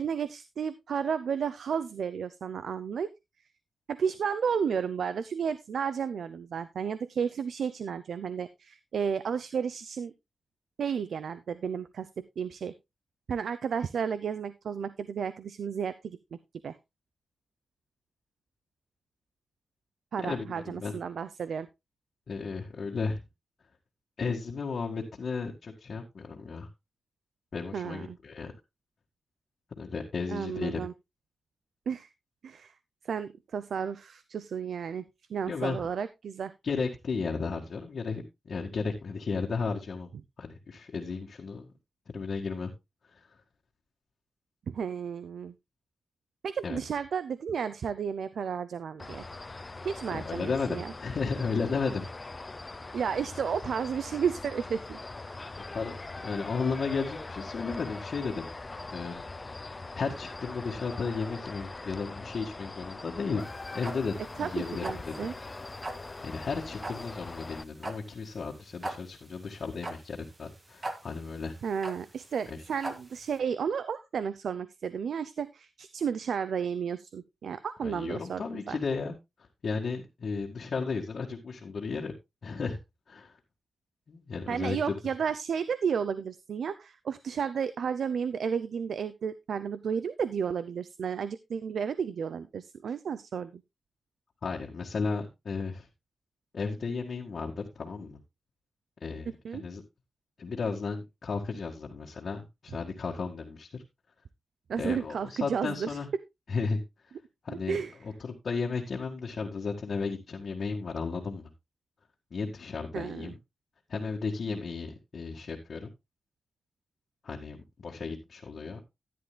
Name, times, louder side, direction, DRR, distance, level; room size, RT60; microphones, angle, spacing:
voice 1, 0.0-3.1 3.9-10.1 10.8-12.7 13.3-16.2 16.6-16.7 20.1-21.7 27.7-28.2 30.3-30.9 31.9-32.1 32.4-32.7 33.0-36.5 44.7-45.5 46.4-49.3 49.8-50.9 52.9-55.4 64.4-64.5 64.8-65.3 71.6-78.8 84.5-93.6 99.4-99.6 104.7-106.0 107.5-107.9 112.9-113.3, right 7 dB, 70° right, 14 dB, 0.6 m, -32 dB
voice 2, 20.2-21.0 22.3-23.2 24.2-26.7 27.5-28.5 29.8-30.8 35.5-35.9 36.6-40.1 40.4-41.7 42.1-42.7 43.1-43.2 46.6-46.8 50.1-52.1 55.5-55.9 56.2-58.5 58.9-59.2 59.9-65.3 66.2-71.5 72.5-72.6 77.8-79.1 79.6-82.1 82.4-82.8 83.1-83.4 84.1-85.0 94.4-95.9 96.5-98.2 99.0-99.8 100.4-103.8 104.8-106.1 106.5-106.8 107.4-107.8 108.0-111.5 112.3-113.4 113.9-115.9 117.2-118.8, left 4 dB, 50° left, -1 dB, 1.8 m, -34 dB
sound 1, 49.0-67.6, left 3 dB, 25° left, 0.6 m, -42 dB
sound 2, 63.4-73.4, right 2 dB, 25° right, 1.8 m, -41 dB
13.5 x 10.5 x 2.2 m, 0.22 s
wide cardioid pair, 125°, 0 cm